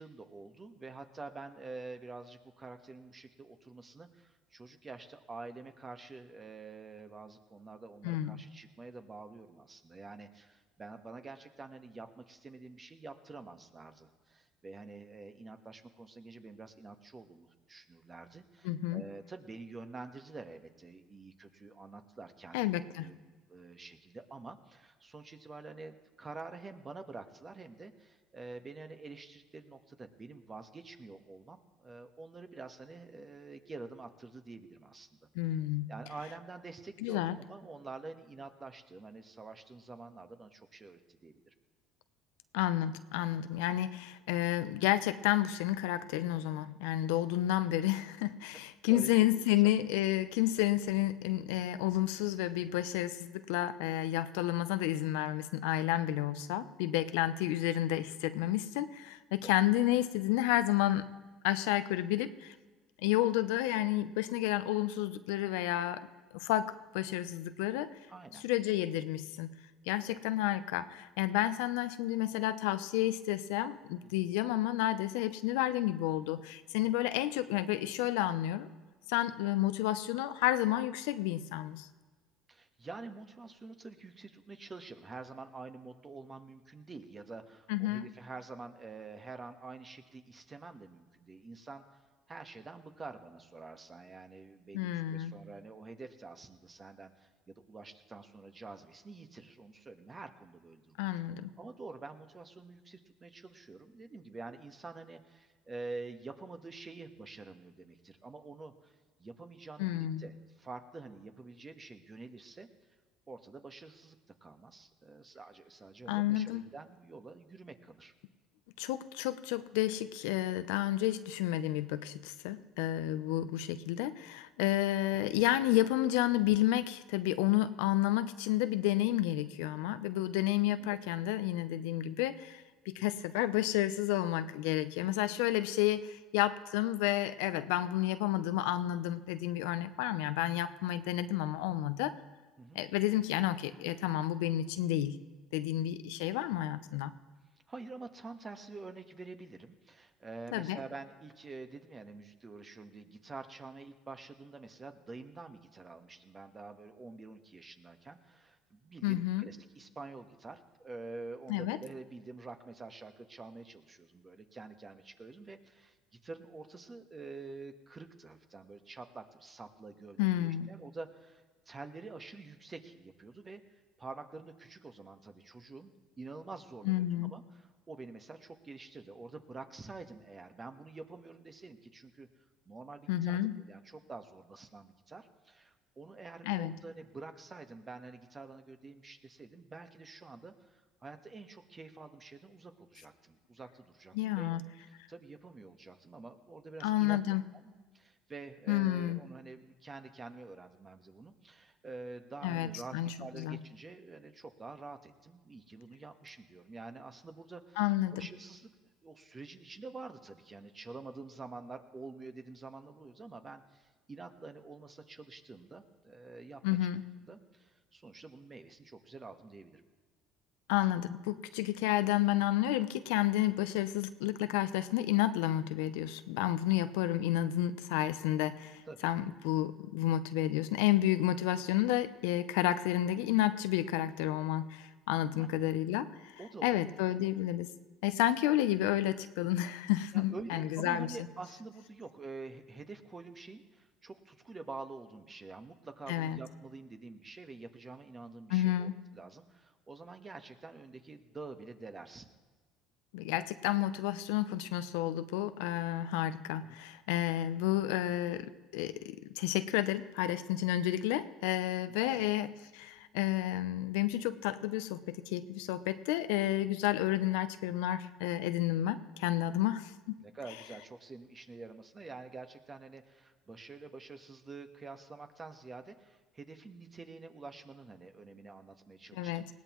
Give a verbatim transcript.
da oldu ve hatta ben e, birazcık bu karakterimin bu şekilde oturmasını çocuk yaşta aileme karşı e, bazı konularda onlara Hımm. karşı çıkmaya da bağlıyorum aslında. Yani ben bana gerçekten hani yapmak istemediğim bir şey yaptıramazlardı. Ve hani e, inatlaşma konusunda gece benim biraz inatçı olduğumu düşünürlerdi. Hı hı. E, tabii beni yönlendirdiler elbette. İyi kötüyü anlattılar kendi Elbette. gördüğüm e, şekilde ama sonuç itibariyle hani kararı hem bana bıraktılar hem de e, beni hani eleştirdikleri noktada benim vazgeçmiyor olmam e, onları biraz hani e, geri adım attırdı diyebilirim aslında. Hımm. Yani ailemden destek gördüm Güzel. ama onlarla hani inatlaştığım, hani savaştığım zamanlarda bana çok şey öğretti diyebilirim. Anladım, anladım. Yani, eee, gerçekten bu senin karakterin o zaman. Yani doğduğundan beri Öyle kimsenin diyebiliriz, seni, evet. eee, kimsenin senin in eee, olumsuz ve bir başarısızlıkla, eee, yaftalamana da izin vermesin, ailen bile olsa. Bir beklentiyi üzerinde hissetmemişsin ve Tabii. kendi ne istediğini her zaman aşağı yukarı bilip, e, yolda da yani başına gelen olumsuzlukları veya ufak başarısızlıkları Aynen. sürece yedirmişsin. Gerçekten harika. Yani, ben senden şimdi mesela tavsiye istesem diyeceğim ama neredeyse hepsini verdin gibi oldu. Seni böyle en çok yani, böyle şöyle anlıyorum, sen, eee, motivasyonu her zaman yüksek bir insan mısın? Yani motivasyonu tabii ki yüksek tutmaya çalışırım. Her zaman aynı modda olmam mümkün değil ya da Hı o hı. hedefi her zaman, eee, her an aynı şekilde istemem de mümkün değil. İnsan her şeyden bıkar bana sorarsan. Yani belli bir süre Hımm. sonra, hani, o hedef de aslında senden ya da ulaştıktan sonra cazibesini yitirir. Onu söyleyeyim. Her konuda böyledir bu. Anladım. Ama doğru, ben motivasyonumu yüksek tutmaya çalışıyorum. Dediğim gibi, yani, insan, hani, eee, yapamadığı şeyi başaramıyor demektir ama onu yapamayacağını bilip de Hımm. farklı, hani, yapabileceği bir şeye yönelirse ortada başarısızlık da kalmaz. Eee, sadece ve sadece, hani, başarıya Anladım. giden yola yürümek kalır. Çok, çok, çok değişik, eee, daha önce hiç düşünmediğim bir bakış açısı, eee, bu bu şekilde. Eee, yani yapamayacağını bilmek, tabii onu anlamak için de bir deneyim gerekiyor ama ve bu deneyimi yaparken de yine dediğim gibi birkaç sefer başarısız olmak gerekiyor. Mesela şöyle bir şeyi yaptım ve evet, ben bunu yapamadığımı anladım dediğim bir örnek var mı? Yani ben yapmayı denedim ama olmadı, Hı hı. eee, ve dedim ki yani okay, eee, tamam bu benim için değil dediğin bir şey var mı hayatında? Hayır ama tam tersi bir örnek verebilirim. Eee, mesela Tabii. ben ilk, eee, dedim ya, hani, müzikle uğraşıyorum diye, gitar çalmaya ilk başladığımda mesela dayımdan bir gitar almıştım ben daha böyle on bir on iki yaşındayken. Hı Bildiğin hı. klasik İspanyol gitar. Eee, onda Evet. böyle bildiğim rock, metal şarkıları çalmaya çalışıyordum böyle. Kendi kendime çıkarıyordum ve gitarın ortası, eee, kırıktı hafiften, böyle çatlaktı, sapla gövde birleştiren. Hımm. O da telleri aşırı yüksek yapıyordu ve parmaklarım da küçük o zaman tabii çocuğum. İnanılmaz Hı zorlanıyordum hı. ama o beni mesela çok geliştirdi. Orada bıraksaydım eğer, ben bunu yapamıyorum deseydim ki çünkü normal bir Hı gitar hı. da değil, yani çok daha zor basılan bir gitar. Onu eğer Evet. orada, hani, bıraksaydım, ben, hani, gitar bana göre değilmiş deseydim belki de şu anda hayatta en çok keyif aldığım şeyden uzak olacaktım. Uzakta duracaktım ve Ya, tabii yapamıyor olacaktım ama orada biraz inat anladım. etmem ve, eee, onu, Hımm. hani, kendi kendime öğrendim ben bir de bunu. Eee, daha, hani, Evet, rahat bence çok gitarlara güzel. geçince, hani, çok daha rahat ettim. İyi ki bunu yapmışım diyorum. Yani aslında burada Anladım. başarısızlık o sürecin içinde vardı tabii ki. Yani çalamadığım zamanlar, olmuyor dediğim zamanlar oluyordu ama ben inatla, hani, olmasına çalıştığımda, eee, Hı yapmaya hı. çalıştığımda sonuçta bunun meyvesini çok güzel aldım diyebilirim. Anladım. Bu küçük hikâyeden ben anlıyorum ki kendini başarısızlıkla karşılaştığında inatla motive ediyorsun. "Ben bunu yaparım." inadın sayesinde Tabii. sen bu bu motive ediyorsun. En büyük motivasyonun da, eee, karakterindeki inatçı bir karakter olman anladığım Yani kadarıyla. o da Evet, olabilir. böyle diyebiliriz. E, sanki öyle gibi, öyle açıkladın. Ya, öyle Yani ama, güzel bir hani, şey. aslında burada yok. Eee, he hedef koyduğum şeyin çok tutkuyla bağlı olduğum bir şey. Yani mutlaka bunu Evet. yapmalıyım dediğim bir şey ve yapacağıma inandığım bir Hı şey hı. olması lazım. O zaman gerçekten önündeki dağı bile delersin. Gerçekten motivasyon konuşması oldu bu. Eee, harika. Eee, bu, eee, eee, teşekkür ederim paylaştığın için öncelikle, eee, ve, Rica ederim. eee, emm, benim için çok tatlı bir sohbetti, keyifli bir sohbetti. Eee, güzel öğrenimler, çıkarımlar, eee, edindim ben kendi adıma. Ne kadar güzel, çok sevindim işine yaramasına. Yani gerçekten, hani, başarıyla başarısızlığı kıyaslamaktan ziyade hedefin niteliğine ulaşmanın, hani, önemini anlatmaya çalıştım. Evet.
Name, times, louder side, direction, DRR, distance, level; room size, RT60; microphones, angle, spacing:
voice 1, 0.0-35.1 35.9-41.5 48.9-49.3 59.4-59.5 68.1-68.4 70.0-70.2 74.0-74.3 76.8-76.9 82.5-92.0 92.3-101.0 101.6-108.9 109.2-112.7 113.3-118.1 130.8-131.1 133.1-133.2 142.6-142.8 147.7-182.3 182.6-194.7 195.1-197.2 197.6-207.8 208.1-208.7 209.0-216.6 217.3-219.8 228.8-229.1 235.3-235.6 236.4-236.8 239.4-239.6 240.1-252.3 256.6-256.8 262.0-262.3 270.2-279.5, right 3 dB, 25° right, 7 dB, 1.3 m, -48 dB
voice 2, 8.0-8.4 18.6-19.0 22.5-23.1 35.3-35.9 37.0-37.4 42.5-61.1 61.4-62.5 63.0-66.0 66.3-67.9 68.4-69.5 69.9-78.7 79.1-81.9 87.7-88.1 94.7-95.3 101.0-101.5 109.8-110.2 116.1-116.7 118.8-142.1 142.7-145.2 145.5-147.1 150.5-150.8 159.0-159.5 161.5-161.8 170.2-170.7 176.8-177.3 183.1-183.6 186.5-186.7 194.1-194.6 196.8-197.4 198.7-199.2 202.4-203.6 207.8-208.3 216.6-217.0 220.7-236.1 236.6-237.7 238.0-241.1 246.1-246.4 248.5-249.0 253.1-270.2 279.1-279.5, left 14 dB, 85° left, 12 dB, 0.6 m, -31 dB
20.0 x 17.0 x 3.1 m, 1.3 s
supercardioid pair, 90°, 0 cm